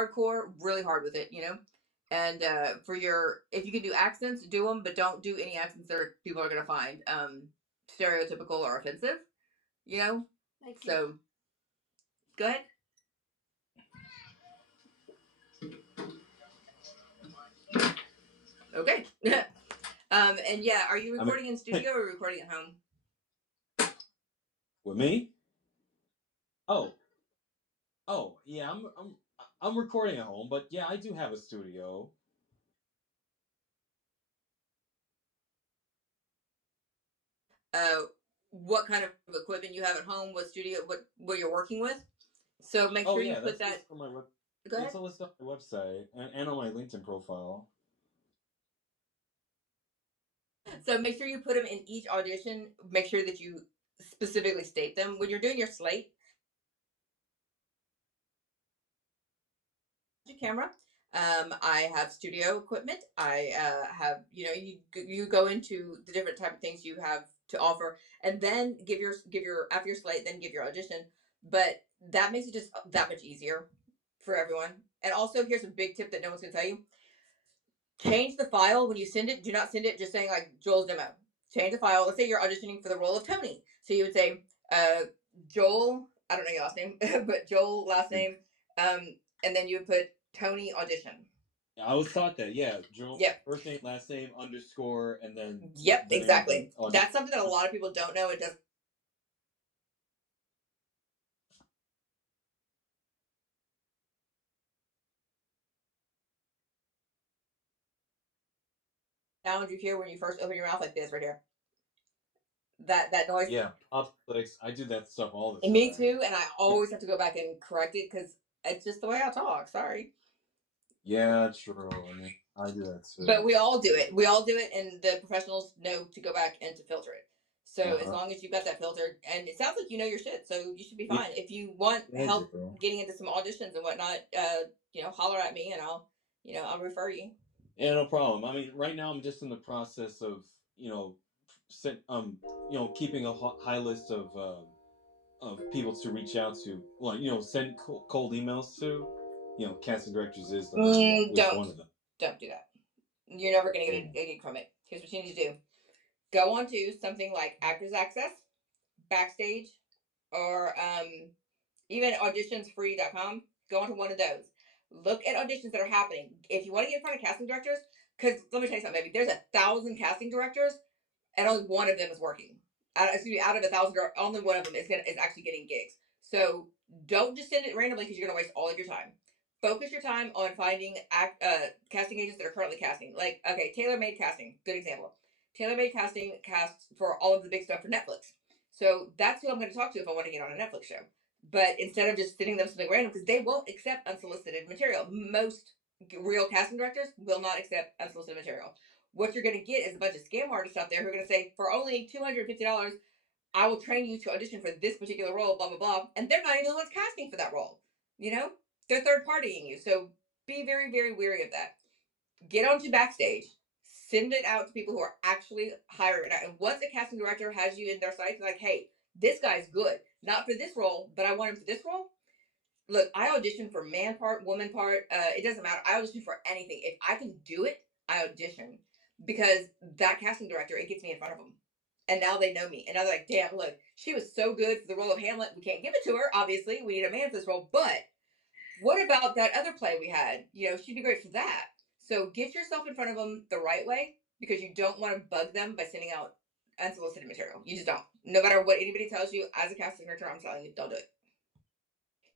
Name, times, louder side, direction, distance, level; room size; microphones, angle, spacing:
voice 1, 0.0-1.6 2.1-7.5 8.0-9.2 9.9-10.2 10.9-11.1 12.4-12.6 18.7-19.4 20.1-22.7 37.7-38.1 38.5-42.0 42.7-43.8 44.7-44.9 50.7-53.6 54.2-56.0 60.4-60.7 61.1-67.2 67.5-67.9 68.2-71.0 71.5-71.7 72.0-73.6 74.3-76.8 78.0-81.1 81.5-83.6 83.9-84.4 84.7-85.1 85.4-86.0 86.3-88.3 88.8-89.1 89.4-90.0 90.3-91.2 93.2-93.3 95.6-96.7 96.9-98.5 109.4-111.3 112.8-113.5 115.6-118.3 118.6-120.0 121.9-122.3 123.2-127.2 127.7-132.4 132.8-134.7 134.9-136.0 136.5-137.3 150.7-151.6 152.2-152.6 153.3-154.6 154.9-155.5 156.3-158.3 159.1-159.6 160.3-161.3 161.9-163.4 163.7-164.4 164.9-167.8 168.2-170.8 171.4-172.4 173.0-175.9 176.3-176.6 176.9-179.1 179.6-185.1 185.6-186.7 187.0-188.2 188.8-191.0 191.5-195.6 196.1-198.7 199.1-203.0 203.5-207.7 208.2-208.5 208.9-210.1 210.5-211.7 212.5-213.5 214.1-218.8 219.2-222.1 222.9-227.7 228.1-228.8 229.2-231.5 232.1-238.0 238.8-241.6 242.1-244.1 244.4-246.3 246.8-251.0, right 2 dB, 30° right, 0.5 m, -31 dB
voice 2, 14.0-14.5 15.6-16.2 16.8-16.9 17.2-18.0 19.8-19.9 23.8-23.9, left 5 dB, 80° left, 0.6 m, -35 dB
voice 3, 24.9-25.3 26.7-26.9 28.1-29.1 29.6-32.1 43.0-44.2 44.8-47.6 88.1-88.2 91.8-93.2 93.5-95.7 96.1-97.0 113.5-115.9 121.1-122.3 122.6-123.4 127.8-128.1 131.1-131.2 132.1-132.7 137.8-140.4 140.8-141.1 141.7-142.4 142.7-144.7 145.4-149.1 149.6-151.7 153.9-154.1 238.5-239.1, left 4 dB, 30° left, 0.3 m, -35 dB
sound 1, 142.4-151.6, equal, 55° left, 1.2 m, -46 dB
2.8 x 2.1 x 2.4 m
head